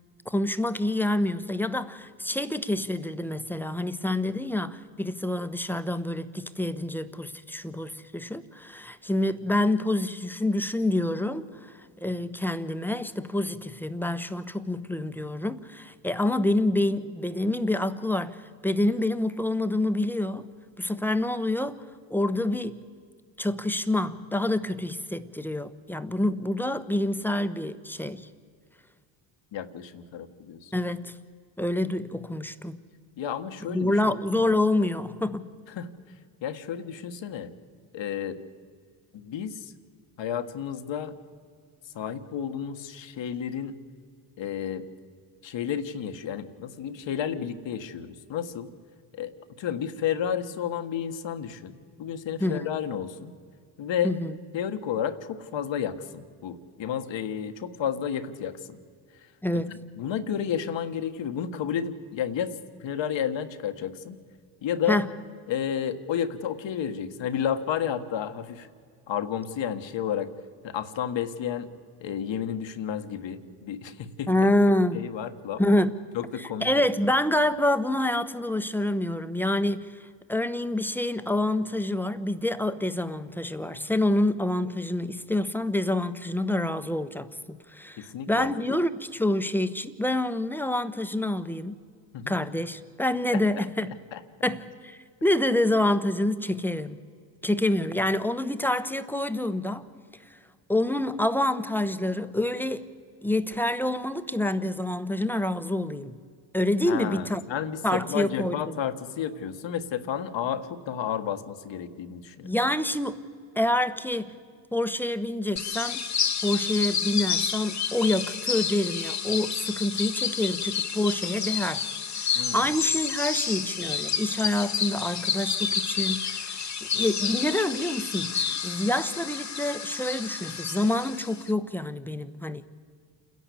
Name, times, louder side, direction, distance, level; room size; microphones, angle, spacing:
voice 1, 0.3-11.7 12.0-21.8 22.1-22.8 23.4-28.3 30.7-31.2 31.6-32.8 33.7-35.5 52.4-52.7 54.0-54.4 59.4-59.9 64.9-65.1 74.3-75.1 75.6-75.9 76.4-80.0 80.3-91.8 92.3-93.9 94.4-97.0 97.4-99.9 100.3-100.4 100.7-102.9 103.2-106.2 106.5-107.4 107.8-108.7 112.4-113.3 113.6-114.3 114.7-116.0 116.4-121.8 122.1-126.7 126.9-132.6, left 1 dB, 5° left, 1.0 m, -27 dB
voice 2, 29.5-30.7 33.2-33.9 34.3-34.5 35.7-35.9 36.4-37.5 37.9-38.4 39.1-39.7 40.2-41.1 41.9-43.7 44.4-44.9 45.4-48.7 49.1-49.3 49.6-53.3 53.8-54.2 54.5-58.8 59.5-64.2 64.6-65.0 65.5-68.7 69.1-70.3 70.6-71.7 72.0-74.3 74.9-75.6 76.1-76.9 88.0-88.5 92.1-92.3 93.3-93.6 94.1-94.2 106.9-112.5 122.3-122.7, left 8 dB, 60° left, 1.5 m, -31 dB
sound 1, 115.6-131.5, left 7 dB, 35° left, 1.1 m, -30 dB
28.5 x 11.0 x 8.4 m
supercardioid pair, 65°, 49 cm